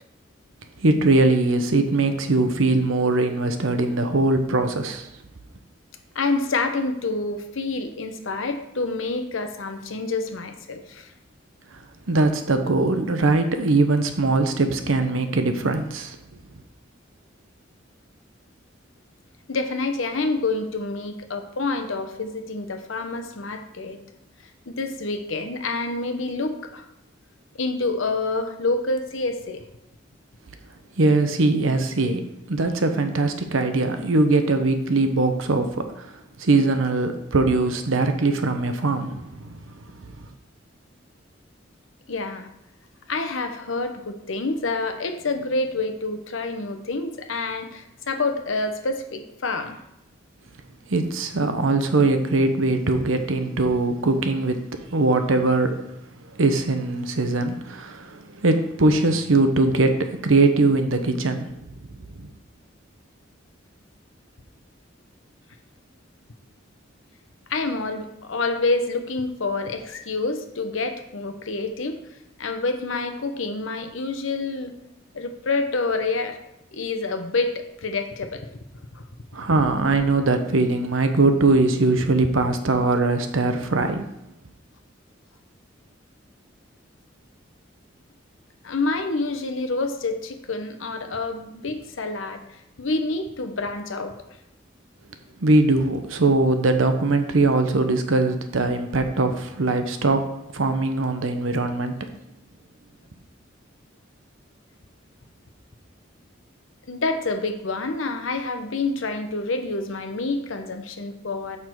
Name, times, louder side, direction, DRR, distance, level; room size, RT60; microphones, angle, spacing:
voice 1, 0.8-5.1 12.1-16.2 31.0-32.2 32.5-39.5 40.2-40.3 50.9-54.6 54.9-55.8 56.4-61.5 62.2-62.3 79.3-84.0 95.4-100.3 100.5-102.0, right 2 dB, 90° right, 7 dB, 0.8 m, -21 dB
voice 2, 6.1-11.1 19.5-24.0 24.7-26.9 27.5-29.6 42.1-42.5 43.1-49.8 67.5-72.0 72.4-74.7 75.1-76.4 76.7-78.5 78.9-79.0 88.6-92.4 92.8-94.1 106.9-111.6, left 3 dB, 80° left, 7 dB, 0.9 m, -27 dB
6.6 x 6.0 x 4.6 m, 0.85 s
head